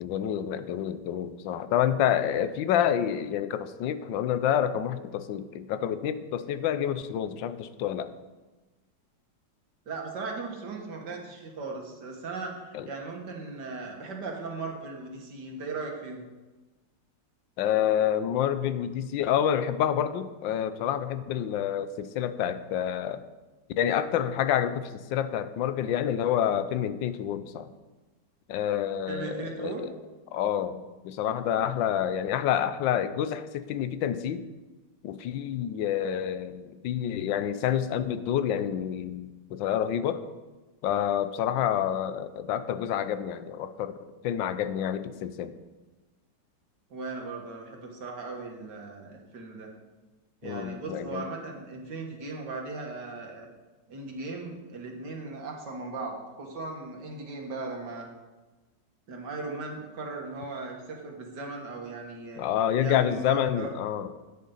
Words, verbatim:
جميل، لا جميل جميل بصراحة. طب أنت في بقى يعني كتصنيف، احنا قلنا ده رقم واحد في التصنيف، رقم اتنين في التصنيف بقى جيم اوف ثرونز، مش عارف انت شفته ولا لا. لا بصراحة جيم اوف ثرونز ما بدأتش فيه خالص، بس أنا يعني ممكن آه، بحب أفلام مارفل ودي سي، أنت إيه رأيك فيهم؟ آه مارفل ودي سي، اه انا بحبها برضو. آه بصراحة بحب السلسلة بتاعت آه يعني أكتر حاجة عجبتني في السلسلة بتاعت مارفل يعني اللي هو فيلم انفينيتي وور بصراحة. فيلم انفينيتي وور؟ اه آه، بصراحة ده أحلى يعني أحلى أحلى جزء حسيت فيه إن فيه تمثيل، وفي آه، في يعني سانوس قام بالدور يعني بطريقة رهيبة. فبصراحة ده أكتر جزء عجبني يعني، أو أكتر فيلم عجبني يعني في السلسلة. وأنا برضه أنا بحب بصراحة قوي ال- الفيلم ده. يعني امم لا بص، هو جامد. عامة انفينيتي جيم وبعديها اند جيم الاتنين أحسن من بعض، خصوصا اند جيم بقى لما لما ايرون مان قرر ان هو يسافر بالزمن او يعني اه يرجع يعمل بالزمن، مغامرة. اه.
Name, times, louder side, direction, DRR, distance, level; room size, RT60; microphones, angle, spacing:
voice 1, 0.0-8.1 12.7-12.9 17.6-23.2 23.8-27.7 28.5-29.9 30.3-30.8 31.0-34.4 35.0-40.2 40.8-45.5 50.4-51.3 62.4-64.1, left 10 dB, 90° left, 12 dB, 1.4 m, -28 dB
voice 2, 9.9-16.2 29.1-29.8 46.9-49.7 50.4-53.5 53.9-58.1 59.1-62.4 62.8-63.7, right 3 dB, 65° right, 1 dB, 2.1 m, -37 dB
10.5 x 9.4 x 4.0 m, 1.2 s
omnidirectional pair, 2.0 m